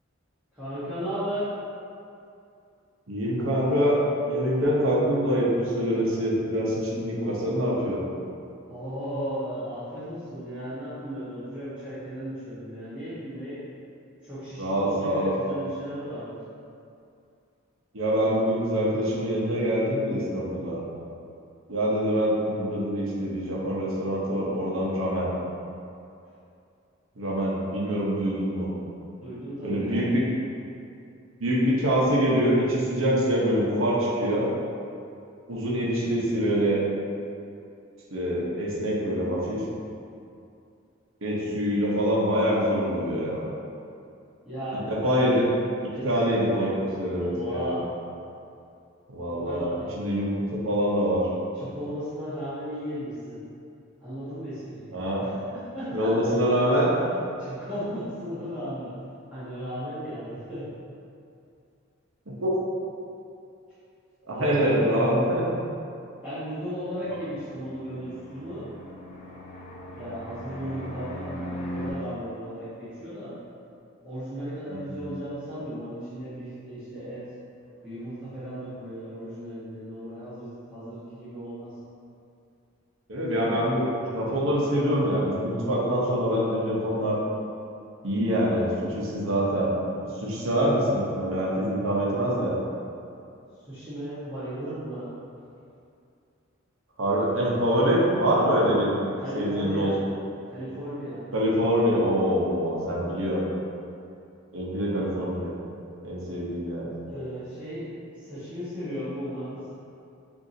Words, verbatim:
Kanka ne haber? İyiyim kanka. Yemekten kalktım da ayıptır söylemesi. Biraz hışımlıyım var. Sen ne yapıyorsun? Oo, afiyet olsun ya. Ne yapayım öyle oturuyorum çay falan içiyordum ya. Ne yedin ne? Çok Sağ ol, şişmanmışsın, sağ ol. garip garip şeyler var. Ya ben bugün kız arkadaşımın yanına geldim de İstanbul'a. Ya dedi ben burada dedi işte bir Japon restoranı var. Oradan ramen. Ramen. Bilmiyorum duydun mu? Duydum Böyle tabii. büyük bir büyük bir kase geliyor. İçi sıcak suya böyle buhar çıkıyor. Uzun eriştesi böyle işte esnek böyle hafif. Et suyuyla falan baya güzel oluyor ya. Ya İlk defa yedim. İki tane yedim ayıptır söylemesi yani. oha, Vallahi ya içinde yumurta falan da var. çok olmasına rağmen iyi yemişsin. Anladın mı espriyi? Ha, ne olmasına rağmen Çok olmasına rağmen. Hani rağmen ya adı. aynen rağmen. Ben noodle olarak yemiştim onu böyle sulu. Ya hazır noodle falan. O da ramen olarak geçiyor da. Orijinali kadar güzel Hmm. olacağını sanmıyorum. Onun içinde bifte işte et, bir yumurta falan da koyuyorlar orijinalinde. Normal hazır hazırki gibi olmaz. Evet ya ben bu Japonları seviyorum yani. Türk mutfaktan sonra bence Japonlar iyi yani. Sushisi zaten. Sushi sever misin? Tabii herkese hitap etmez de. Sushi'me bayılırım da. Har en favori var mı öyle bir sevdiğin rol? California. California. California. Oo sen biliyorsun. Benimki de California. En sevdiğim yani. Ee, şey sashimi seviyorum ondan.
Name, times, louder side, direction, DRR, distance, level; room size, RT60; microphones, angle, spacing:
voice 1, 0.5-1.5 8.7-13.7 14.2-16.4 29.2-30.1 44.4-45.2 45.9-46.1 47.0-47.9 49.3-49.9 51.5-53.4 54.0-54.9 55.2-56.4 57.1-58.9 59.3-60.7 64.3-64.7 66.2-68.7 69.9-73.4 74.0-77.3 77.8-81.7 93.6-95.1 99.2-100.0 100.5-101.2 107.0-109.7, equal, 5° right, -16 dB, 1.3 m, -35 dB
voice 2, 3.1-4.0 4.3-8.0 14.6-15.3 17.9-20.8 21.7-25.3 27.2-28.7 29.6-30.2 31.4-34.5 35.5-36.8 38.1-39.6 41.2-43.4 44.9-45.5 45.8-47.8 49.1-49.7 49.9-51.3 54.9-55.3 55.9-56.9 62.3-62.5 64.3-65.5 74.7-75.0 83.1-87.2 88.0-92.6 97.0-99.0 99.3-99.9 101.3-103.4 104.5-105.5 106.0-106.9, equal, 75° right, -5 dB, 0.9 m, -25 dB
Fixed-wing aircraft airplane, 67.0-71.9, equal, 40° left, 0.7 m, -39 dB
6.4 x 2.8 x 2.8 m, 2.5 s
head